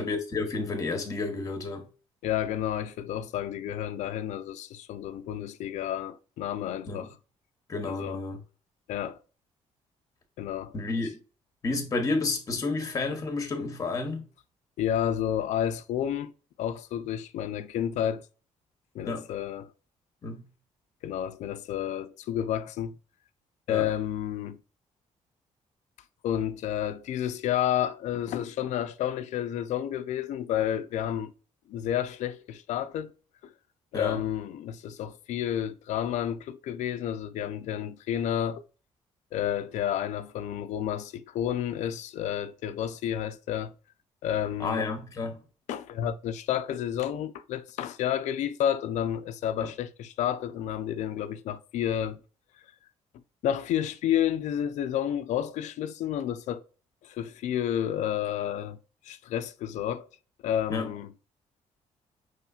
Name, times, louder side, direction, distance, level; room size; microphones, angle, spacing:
voice 1, 0.0-1.9 6.9-7.1 7.7-8.4 10.7-11.2 11.6-14.2 19.0-19.3 20.2-20.5 23.7-23.9 33.9-34.2 44.6-45.4 49.6-49.7 60.7-61.0, left 3 dB, 30° left, 0.9 m, -31 dB
voice 2, 2.2-7.1 7.8-8.2 8.9-9.2 10.4-10.7 14.8-16.3 16.6-18.2 18.9-19.7 21.0-23.0 23.7-24.6 26.2-31.3 31.7-33.1 33.4-33.5 33.9-38.6 39.3-43.7 44.2-44.9 45.7-52.2 53.4-56.6 57.0-58.8 59.0-60.1 60.4-61.1, left 10 dB, 80° left, 0.4 m, -30 dB
5.6 x 3.1 x 2.3 m
cardioid pair, 170°, 12 cm